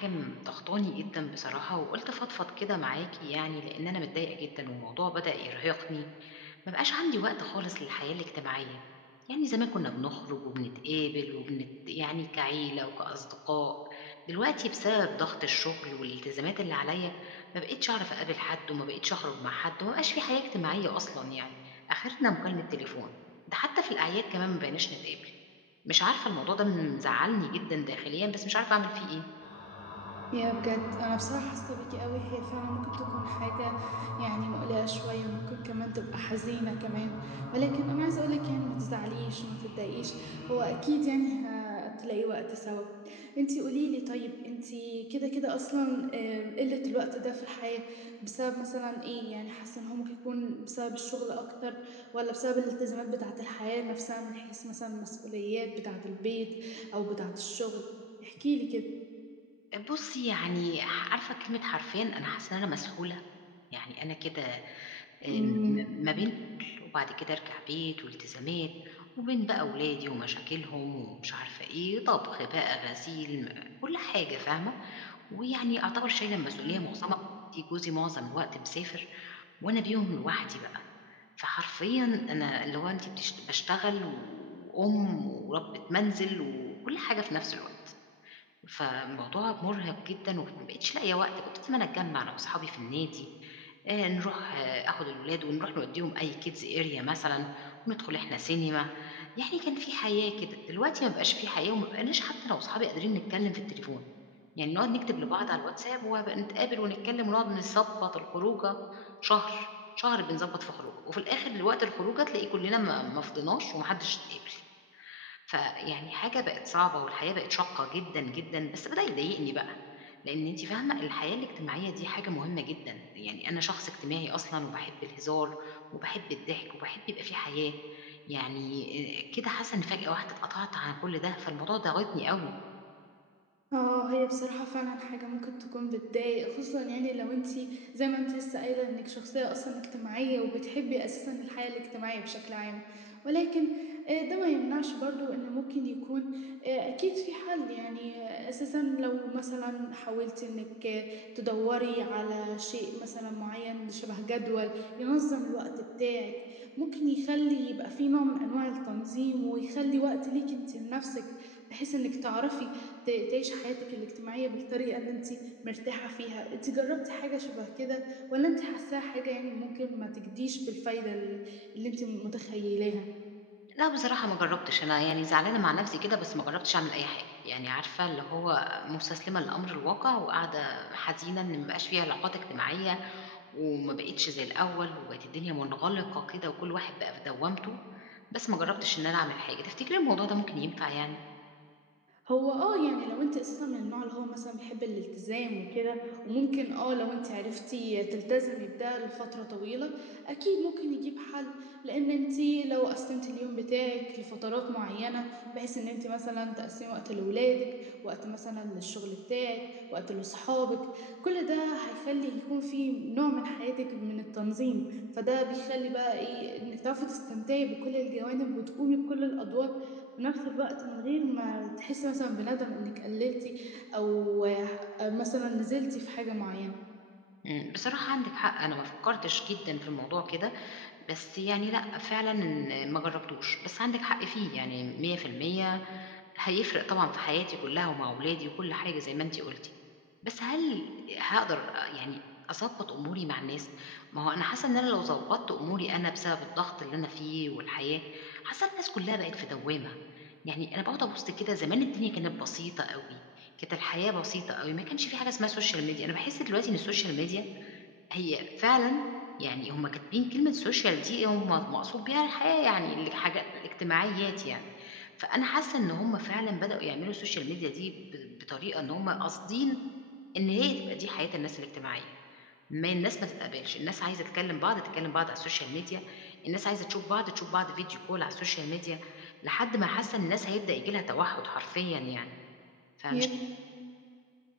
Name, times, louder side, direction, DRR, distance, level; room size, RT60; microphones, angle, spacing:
voice 1, 0.0-8.8 9.3-23.1 23.5-25.2 25.8-29.2 59.7-63.2 63.7-66.3 66.6-77.2 77.5-80.8 81.4-87.7 88.2-91.3 91.6-104.0 104.6-109.7 110.0-114.6 115.0-132.5 173.7-191.2 227.4-239.7 240.2-242.2 242.5-257.8 258.1-259.0 259.4-269.8 270.3-272.1 272.4-282.3 283.0-283.3, left 5 dB, 60° left, 11 dB, 0.5 m, -32 dB
sound 1, 29.4-40.8, left 1 dB, 35° left, 1.1 m, -40 dB
voice 2, 30.3-57.8 58.2-58.8 65.3-65.8 76.6-77.0 105.1-105.5 133.7-165.4 165.6-173.1 192.3-201.5 201.8-205.2 205.5-209.6 209.9-226.8 283.1-283.3, right 2 dB, 30° right, 6 dB, 0.7 m, -33 dB
19.0 x 8.0 x 4.4 m, 2.1 s
head